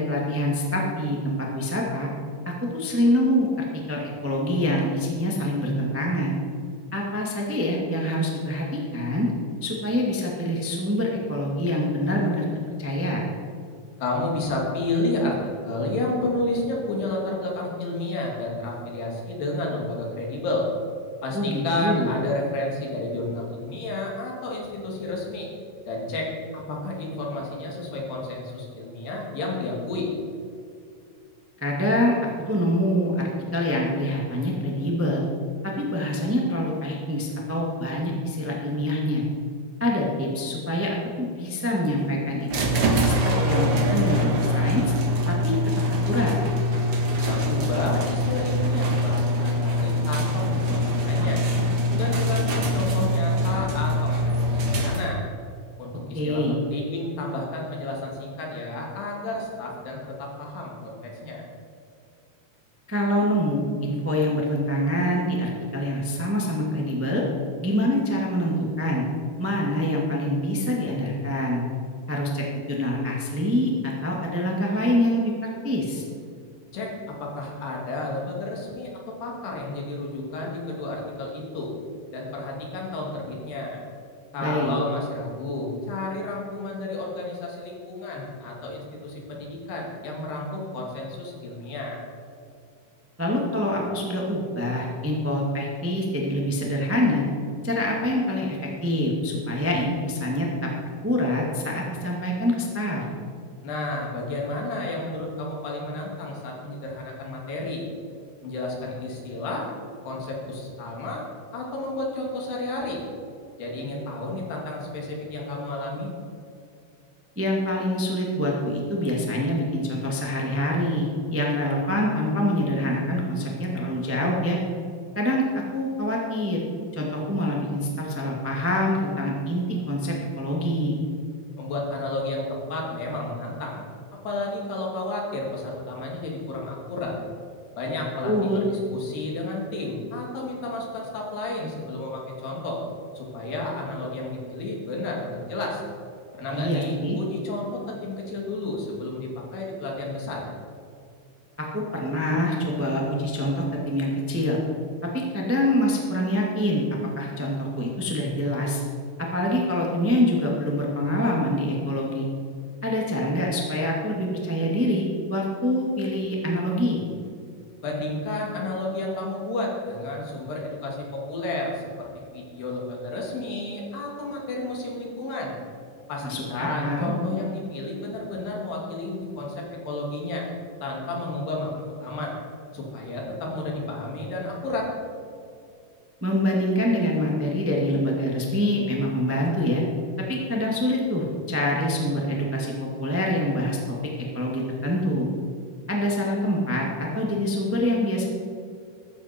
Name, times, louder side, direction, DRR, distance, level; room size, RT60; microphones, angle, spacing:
voice 1, 0.0-2.1 2.7-6.3 6.9-9.3 9.6-12.4 12.8-13.2 21.3-22.1 31.6-35.2 35.6-39.2 39.8-44.8 45.3-45.6 46.1-46.3 56.1-56.6 62.9-67.2 67.6-69.0 69.4-71.6 72.1-75.3 75.6-76.0 84.4-84.8 93.2-97.2 97.6-100.7 101.0-103.0 117.3-124.6 125.1-125.4 125.7-126.6 126.9-131.0 138.2-138.7 146.5-147.2 151.6-154.6 155.1-156.8 157.2-158.8 159.2-162.3 162.8-167.0 176.2-177.1 186.2-189.8 190.3-193.9 194.3-195.3 195.9-198.3, left 1 dB, 15° right, -2 dB, 0.5 m, -25 dB
voice 2, 14.0-15.4 15.6-20.7 21.2-25.5 25.9-30.1 47.1-51.4 52.0-55.2 55.8-61.4 76.7-78.9 79.2-81.7 82.1-83.8 84.3-92.0 103.6-107.9 108.4-109.7 110.0-111.2 111.5-113.0 113.6-116.1 131.6-133.8 134.1-137.1 137.8-142.8 143.1-145.8 146.3-150.5 167.8-172.1 172.3-175.6 176.1-180.5 180.8-182.4 182.7-184.9, left 2 dB, 85° left, -1 dB, 4.7 m, -31 dB
sound 1, 42.5-55.3, left 1 dB, 50° right, 1.7 m, -23 dB
14.5 x 13.5 x 4.5 m, 2.4 s
omnidirectional pair, 4.6 m